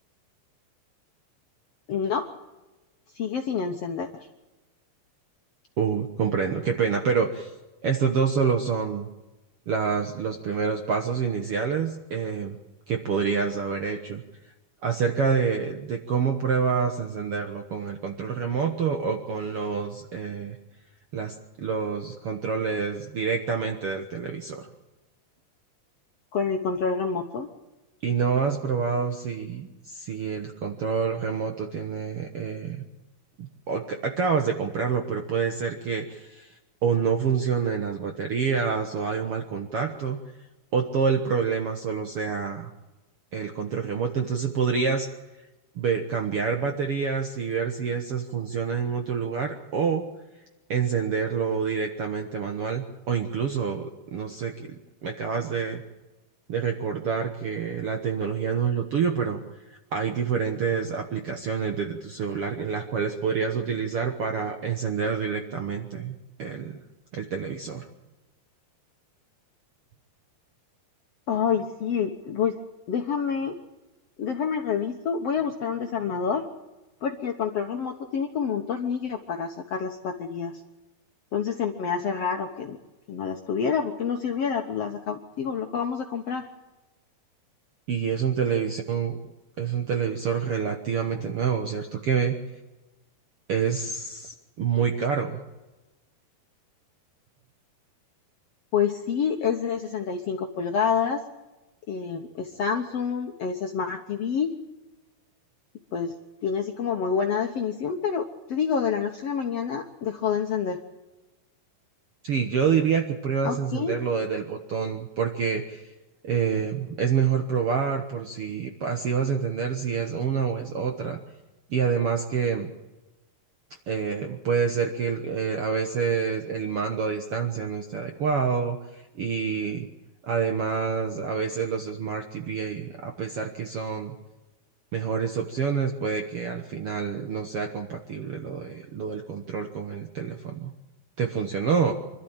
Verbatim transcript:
No, sigue sin encender. Uh, comprendo, qué pena, pero estos dos solo son las, los primeros pasos iniciales eh, que podrías haber hecho. Acerca de, de cómo pruebas encenderlo, ¿con el control remoto o con los, eh, las, los controles directamente del televisor? Con el control remoto. ¿Y no has probado si, si el control remoto tiene... eh, o ac- acabas de comprarlo, pero puede ser que o no funcionen las baterías o hay un mal contacto o todo el problema solo sea el control remoto? Entonces podrías ver, cambiar baterías y ver si estas funcionan en otro lugar o encenderlo directamente manual o incluso, no sé, que me acabas de, de recordar que la tecnología no es lo tuyo, pero hay diferentes aplicaciones desde tu celular en las cuales podrías utilizar para encender directamente el, el televisor. Ay, sí, pues déjame, déjame reviso. Voy a buscar un desarmador porque el control remoto tiene como un tornillo para sacar las baterías. Entonces se me hace raro que, que no las tuviera, porque no sirviera, pues las acabo, digo, lo acabamos de comprar. Y es un televisión, es un televisor relativamente nuevo, ¿cierto? Que es muy caro. Pues sí, es de sesenta y cinco pulgadas, eh, es Samsung, es Smart T V, pues tiene así como muy buena definición, pero te digo, de la noche a la mañana dejó de encender. Sí, yo diría que pruebas a Aunque, encenderlo desde el botón, porque eh, es mejor probar por si así vas a entender si es una o es otra. Y además que eh, puede ser que el- eh, a veces el mando a distancia no esté adecuado y además a veces los Smart T V, a pesar que son mejores opciones, puede que al final no sea compatible lo de, lo del control con el teléfono. ¿Te funcionó?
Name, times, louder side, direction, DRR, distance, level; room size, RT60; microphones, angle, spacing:
voice 1, 1.9-2.3 3.1-4.3 26.3-27.5 71.3-72.6 72.9-73.6 74.2-76.5 77.0-80.6 81.3-82.8 83.1-86.5 98.7-101.2 101.9-104.6 105.9-106.1 106.4-110.8 113.4-114.0, left 6 dB, 65° left, 4 dB, 1.6 m, -28 dB
voice 2, 5.8-7.5 7.8-9.1 9.7-12.6 12.9-14.2 14.8-20.6 21.1-24.7 28.0-32.8 33.4-36.5 36.8-40.2 40.7-42.7 43.3-45.1 45.7-50.0 50.7-54.8 55.0-55.8 56.5-59.4 59.7-66.1 66.4-66.8 67.1-67.9 87.9-89.2 89.6-92.4 93.5-95.4 112.2-115.9 116.2-121.2 121.7-122.7 123.9-129.9 130.2-134.1 134.9-140.7 141.2-141.9, right 6 dB, 60° right, 4 dB, 1.5 m, -27 dB
25.0 x 13.0 x 8.9 m, 1.1 s
omnidirectional pair, 4.2 m